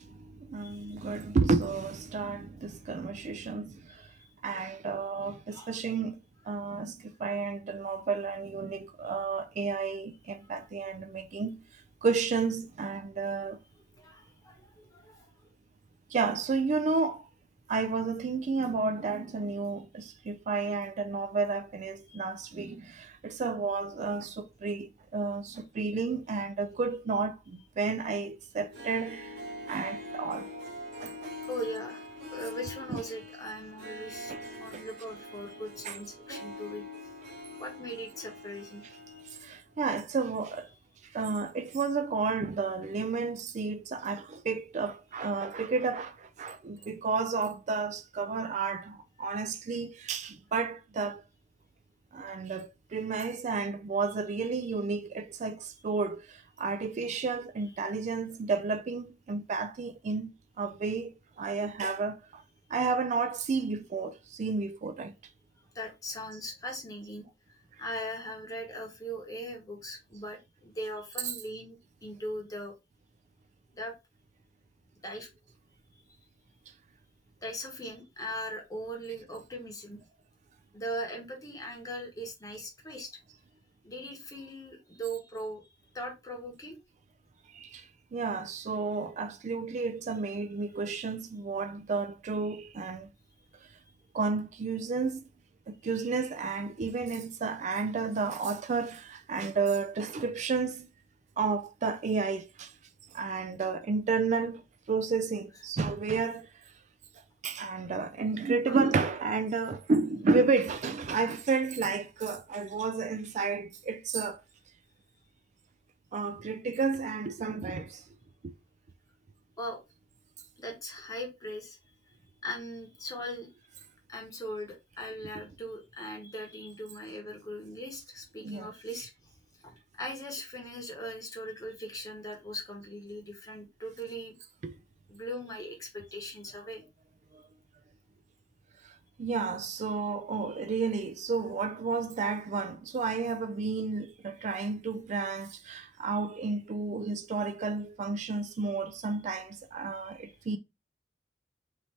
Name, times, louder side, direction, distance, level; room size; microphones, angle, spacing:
voice 1, 0.0-4.1 4.4-6.2 6.5-13.6 16.1-17.3 17.7-29.4 29.7-30.5 31.0-31.3 32.9-33.0 34.2-34.8 35.8-36.0 39.2-40.7 41.0-51.2 52.1-62.4 62.7-65.1 71.2-71.4 87.5-93.1 94.1-95.2 95.7-100.9 101.4-102.7 103.1-104.6 104.9-106.5 107.4-114.4 116.1-118.0 118.4-118.5 128.4-128.7 134.6-134.8 138.8-150.6, right 4 dB, 40° right, 0.3 m, -32 dB
voice 2, 0.6-0.9 4.2-4.3 5.5-5.9 10.4-10.5 13.9-15.3 22.1-22.2 31.5-34.3 34.6-36.8 37.6-39.3 65.7-67.3 67.8-72.7 73.7-73.9 75.0-75.3 77.4-80.0 80.7-83.1 83.8-85.6 85.9-86.8 108.7-108.8 119.6-119.8 120.6-121.8 122.4-123.5 124.1-129.1 129.6-134.4 135.1-136.8, equal, 20° left, 1.2 m, -40 dB
Harp, 28.6-39.6 39.8-39.9, left 1 dB, 80° right, 1.4 m, -43 dB
3.2 x 2.8 x 4.3 m
head